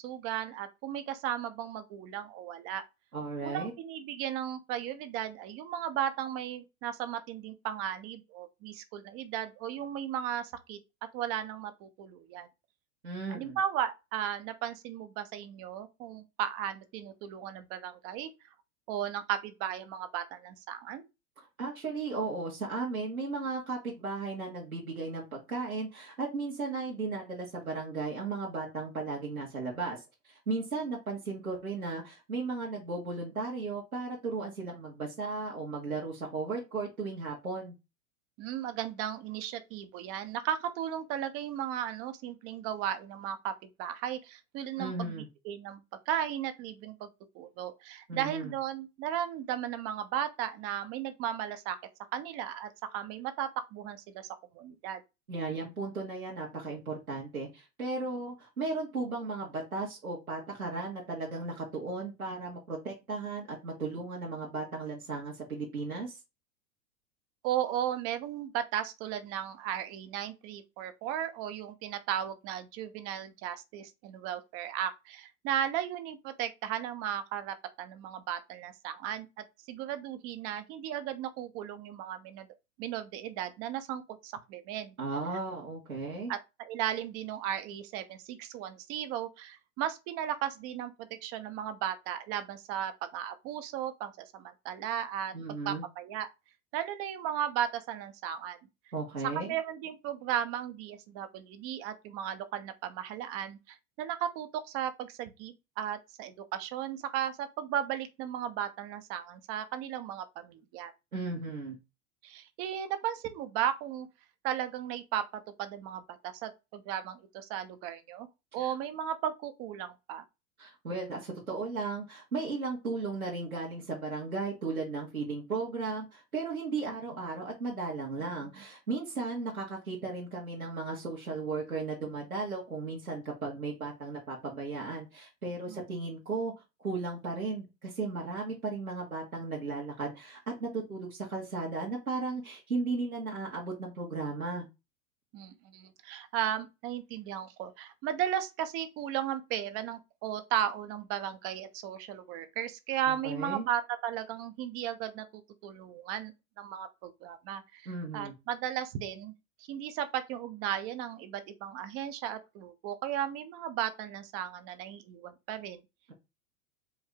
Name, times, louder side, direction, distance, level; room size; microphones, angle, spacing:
voice 1, 0.0-2.8 3.4-10.8 11.1-12.5 13.3-18.3 18.9-21.0 38.4-47.1 47.3-51.8 52.1-55.0 67.4-79.3 79.7-82.5 82.8-84.9 86.3-95.3 95.6-96.3 96.7-98.6 99.2-110.9 112.2-114.1 114.4-118.3 118.5-120.2 135.7-135.8 145.3-157.9 158.1-159.3 159.6-165.8, right 10 dB, 35° right, 0.7 m, -35 dB
voice 2, 3.1-3.7 13.0-13.6 21.6-30.0 30.2-37.7 44.8-45.3 48.1-48.5 55.3-66.2 85.0-86.3 95.3-95.8 98.9-99.5 111.1-111.8 118.6-118.7 120.6-136.5 136.8-144.7 153.1-153.7 157.8-158.3, right 3 dB, 85° right, 1.4 m, -35 dB
4.8 x 2.7 x 3.4 m
figure-of-eight pair, 90°, 41 cm